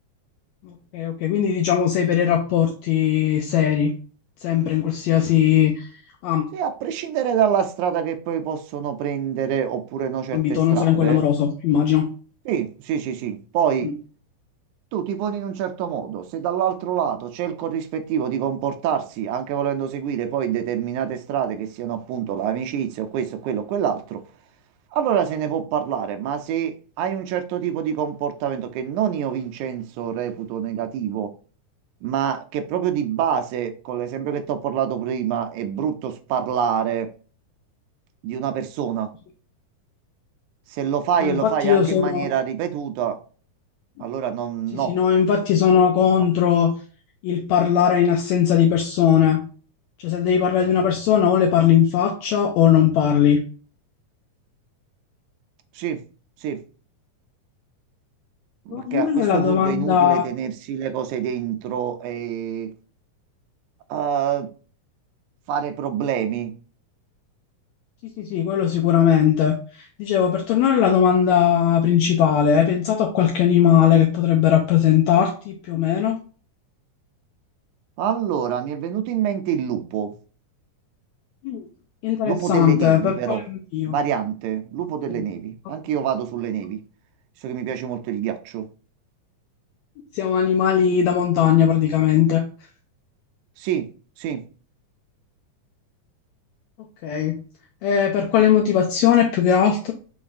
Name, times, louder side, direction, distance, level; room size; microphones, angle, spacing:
voice 1, 0.6-3.9 4.4-5.9 6.2-6.5 10.3-12.1 13.8-13.9 41.2-42.3 44.9-46.7 47.2-49.4 50.0-53.4 58.7-60.2 68.2-76.2 81.4-81.7 82.0-84.0 85.1-85.2 90.1-92.4 97.0-97.4 97.8-99.9, left 9 dB, 85° left, 1.6 m, -19 dB
voice 2, 6.5-11.2 12.5-13.9 14.9-24.2 24.9-31.3 32.0-37.1 38.2-39.1 40.7-43.2 44.0-44.9 55.7-56.0 56.4-56.6 58.7-62.7 63.9-64.5 65.5-66.5 78.0-80.2 82.2-83.4 83.9-86.8 87.4-88.7 93.6-93.9 94.2-94.4, right 8 dB, 80° right, 1.8 m, -26 dB
5.1 x 3.9 x 2.4 m
omnidirectional pair, 3.8 m